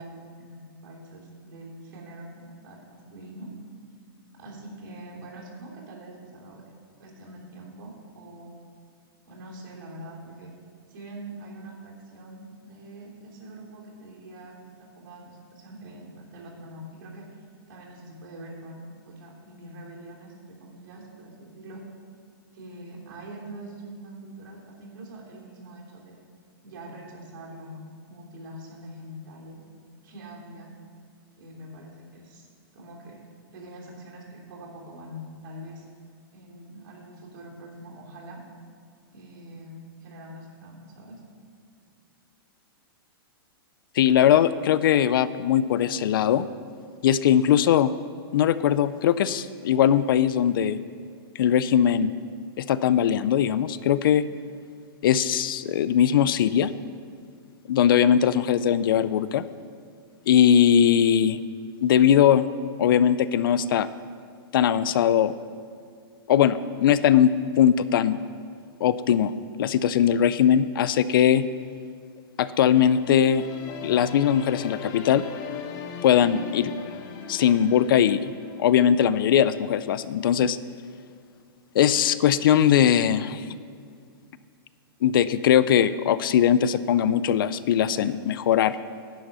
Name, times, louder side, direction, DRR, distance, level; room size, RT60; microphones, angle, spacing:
voice 1, 0.0-3.5 4.3-6.6 7.0-8.6 9.2-10.5 10.9-17.3 17.7-21.9 22.5-26.2 26.6-27.8 28.1-29.6 30.0-30.8 31.4-32.5 32.7-33.2 33.5-35.8 36.3-38.4 39.1-41.2, right 1 dB, 60° right, -3 dB, 3.2 m, -44 dB
voice 2, 44.0-46.5 47.0-47.9 48.3-50.8 51.4-52.1 52.6-54.2 55.0-56.7 57.7-59.4 60.3-61.4 61.8-62.5 62.8-63.9 64.5-65.3 66.3-68.2 68.8-69.3 69.6-71.4 72.4-73.4 73.8-75.2 76.0-76.7 77.3-78.2 78.6-80.6 81.7-83.6 85.0-88.8, left 9 dB, 60° left, 15 dB, 0.4 m, -20 dB
Emotional Orchestra (Korean Drama), 72.9-79.5, left 7 dB, 30° left, 0.8 m, -39 dB
10.5 x 7.8 x 5.5 m, 2.2 s
hypercardioid pair, 160°, 13 cm